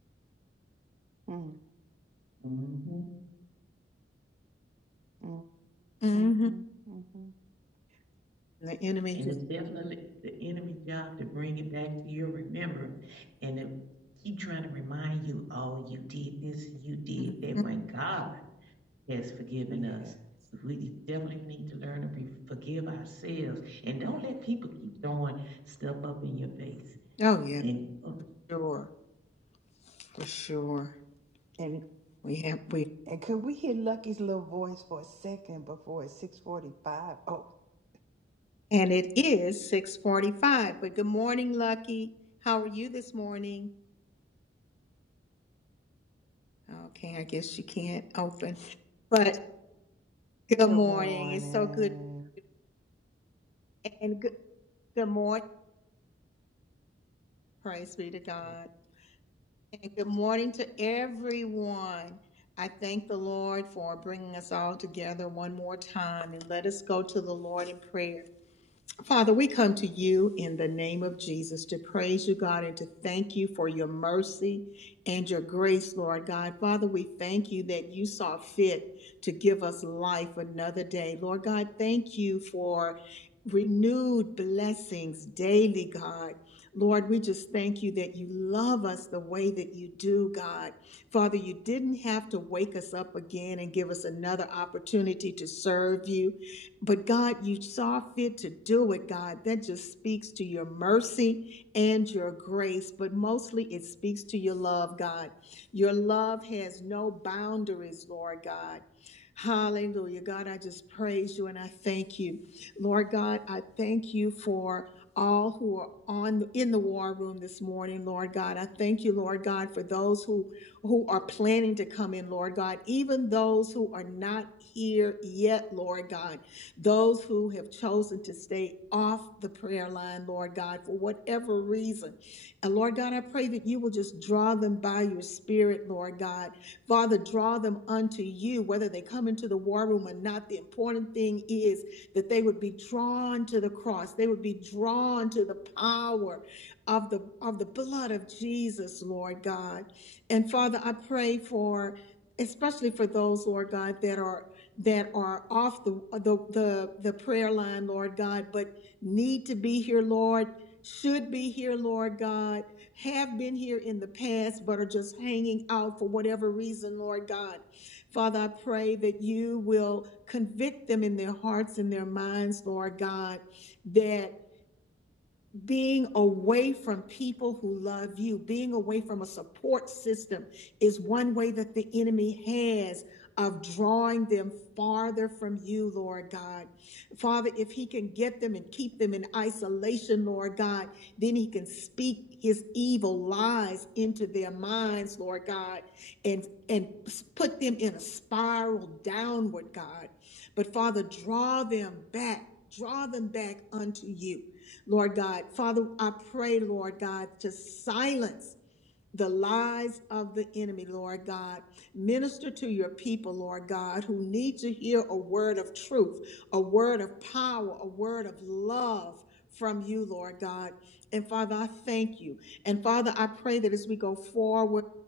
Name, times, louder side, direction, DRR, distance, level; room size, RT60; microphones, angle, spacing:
voice 1, 1.3-1.6 5.2-5.4 6.1-7.3 19.7-20.1 31.6-31.8 33.1-37.5 50.6-52.3 58.4-58.6, right 3 dB, 40° right, 9 dB, 0.4 m, -37 dB
voice 2, 2.4-3.1 9.1-9.9 10.2-13.7 14.2-18.3 19.1-20.1 20.5-26.8 27.5-28.2, right 1 dB, 80° right, 4 dB, 2.8 m, -37 dB
voice 3, 6.0-6.5 8.6-9.3 17.2-17.6 27.2-27.6 28.5-28.9 30.2-30.9 32.2-32.9 38.7-42.1 42.4-43.7 46.7-48.7 49.1-49.4 50.6-51.9 54.0-54.3 55.0-55.4 57.6-58.7 60.0-62.2 62.6-68.2 69.0-86.3 86.7-108.8 109.1-114.8 115.2-124.5 124.8-151.9 152.4-158.7 159.0-160.5 160.8-162.6 163.0-170.0 170.3-174.3 175.5-183.0 183.4-192.2 192.4-202.4 202.7-204.4 204.7-207.5 207.9-208.3 209.1-219.1 219.6-220.7 221.1-224.8, left 3 dB, 40° left, 12 dB, 0.6 m, -30 dB
28.0 x 12.0 x 2.6 m, 0.92 s
head